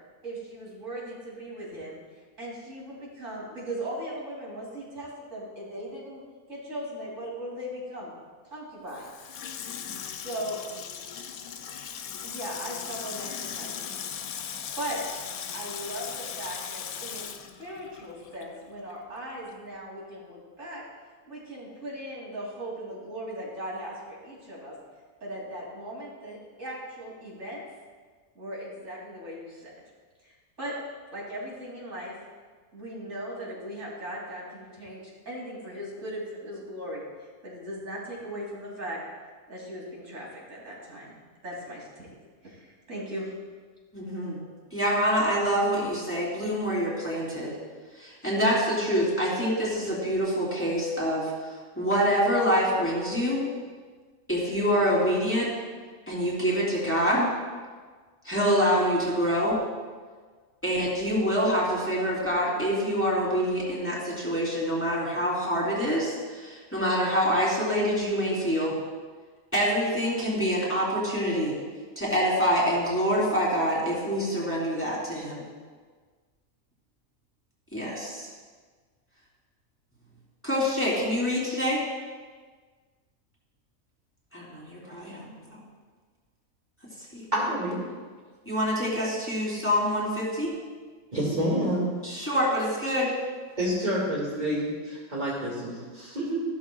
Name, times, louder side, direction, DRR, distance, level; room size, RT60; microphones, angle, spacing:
voice 1, 0.2-2.0 2.4-6.2 6.5-8.1 8.5-9.1 10.1-10.6 12.2-14.0 14.8-15.0 15.5-17.3 17.6-20.8 21.3-24.8 25.2-27.7 28.3-29.7 30.2-30.7 31.1-32.1 32.7-37.0 37.4-39.0 39.5-41.1 41.4-42.1 42.4-43.3, right 1 dB, 60° right, -4 dB, 3.3 m, -38 dB
Water tap faucet / Sink (filling or washing), 8.9-18.6 18.9-19.0, left 8 dB, 85° left, 1.2 m, -38 dB
voice 2, 43.9-44.4 44.7-47.5 48.0-51.3 51.8-53.4 54.3-55.5 56.1-57.3 58.2-59.6 60.6-68.7 69.5-71.5 72.0-75.4 77.7-78.3 80.4-81.8 84.3-85.6 87.1-87.2 88.4-90.5 92.0-93.1, equal, 10° left, -6 dB, 3.4 m, -26 dB
voice 3, 87.3-87.8 91.1-91.9 93.6-96.4, right 1 dB, 30° right, -6 dB, 2.2 m, -28 dB
15.0 x 12.5 x 2.4 m, 1.5 s
omnidirectional pair, 1.5 m